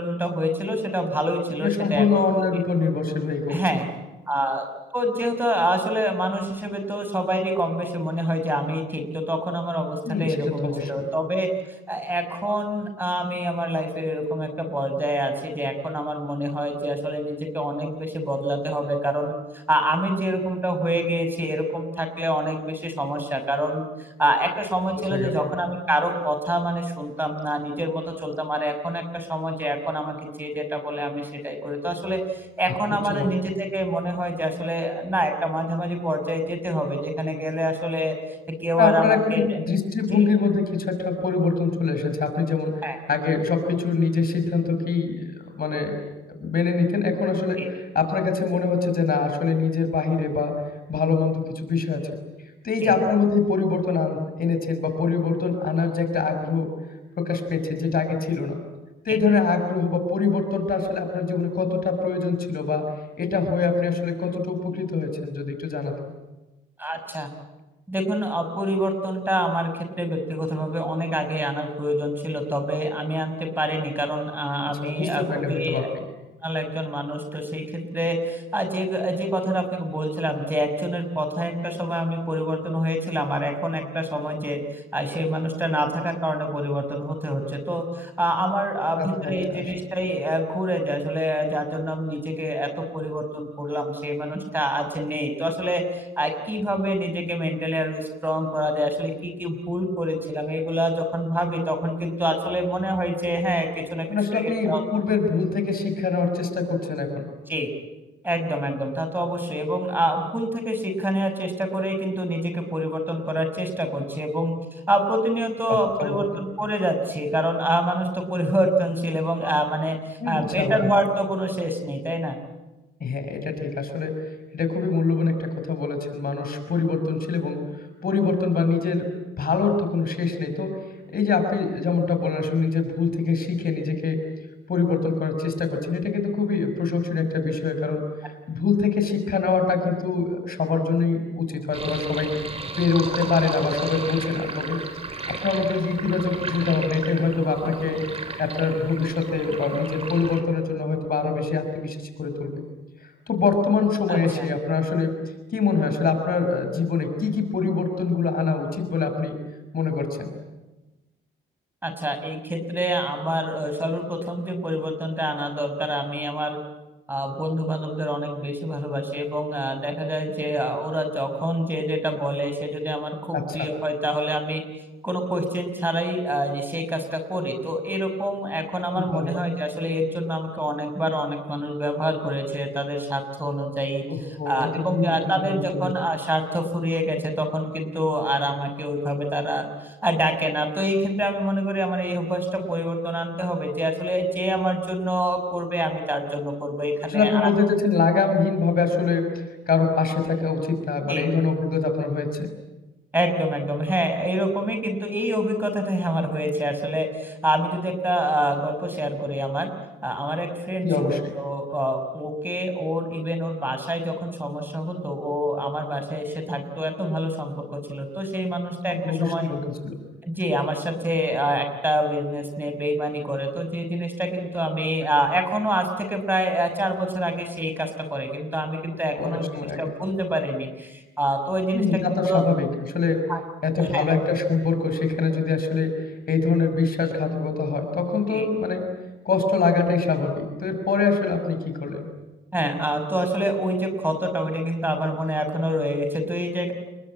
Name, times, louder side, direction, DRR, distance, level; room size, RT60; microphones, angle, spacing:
voice 1, 0.0-2.1 3.5-3.9 4.3-4.7 4.9-11.5 11.9-39.6 40.1-40.3 42.8-43.0 47.6-47.7 52.8-52.9 66.8-67.3 67.9-75.9 76.4-104.8 107.5-107.7 108.2-114.6 114.9-122.4 154.1-154.5 161.8-166.6 167.1-174.6 175.0-197.5 201.1-201.3 203.1-209.7 210.0-219.5 220.2-229.4 229.8-232.5 233.3-233.4 233.8-234.0 238.3-238.4 242.5-246.7, equal, 10° right, 7 dB, 5.6 m, -26 dB
voice 2, 1.6-3.6 10.0-11.1 24.9-25.5 33.1-33.3 38.8-46.0 46.3-50.5 50.9-52.0 52.6-56.7 57.2-58.6 59.0-62.8 63.2-65.9 74.8-75.8 89.0-89.7 104.1-107.3 115.7-116.4 120.2-120.9 123.0-124.2 124.5-129.1 129.4-130.7 131.1-134.2 134.7-144.8 145.1-148.0 148.4-152.6 153.0-155.1 155.5-159.3 159.7-160.3 173.3-173.7 178.9-179.4 184.1-184.6 184.9-185.9 197.1-202.5 210.8-211.2 218.9-220.0 229.1-229.8 231.7-233.2 233.6-238.8 239.2-242.1, left 5 dB, 50° left, 7 dB, 6.0 m, -24 dB
Sink (filling or washing), 141.7-150.4, right 3 dB, 30° right, 4.3 m, -33 dB
29.5 x 22.5 x 8.8 m, 1.1 s
cardioid pair, 90°, 20 cm